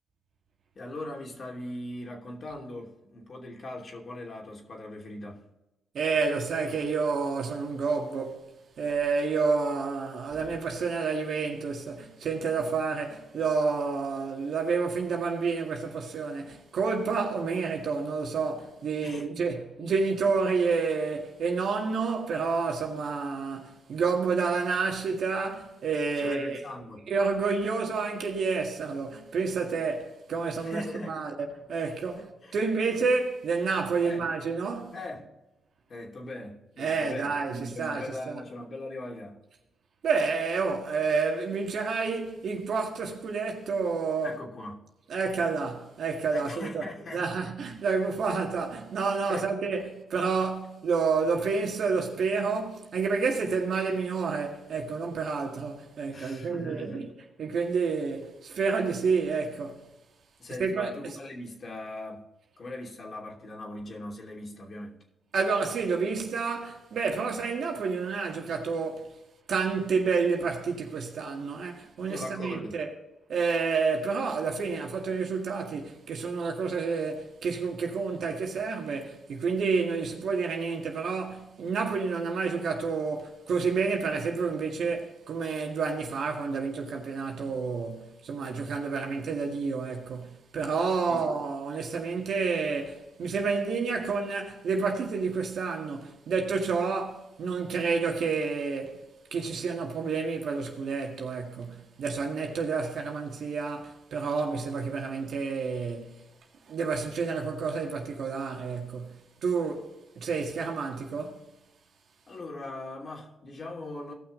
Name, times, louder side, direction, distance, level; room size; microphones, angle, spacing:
voice 1, 0.7-5.4 19.0-19.3 26.1-27.1 30.6-31.2 32.2-32.6 34.0-34.3 34.9-35.3 35.9-39.4 44.2-44.8 46.3-47.2 49.3-49.5 56.1-57.2 60.4-62.3 62.6-65.0 72.1-72.8 91.1-91.3 112.3-114.1, left 1 dB, 50° left, 2.9 m, -40 dB
voice 2, 5.9-8.4 8.8-26.6 27.1-34.9 36.8-38.4 40.0-44.4 45.1-46.8 47.1-57.1 57.4-59.9 60.6-60.9 65.3-69.1 69.5-72.9 73.3-99.0 99.3-106.2 106.7-111.4, right 4 dB, 65° right, 1.9 m, -29 dB
17.5 x 6.2 x 3.9 m
supercardioid pair, 60°, 0 cm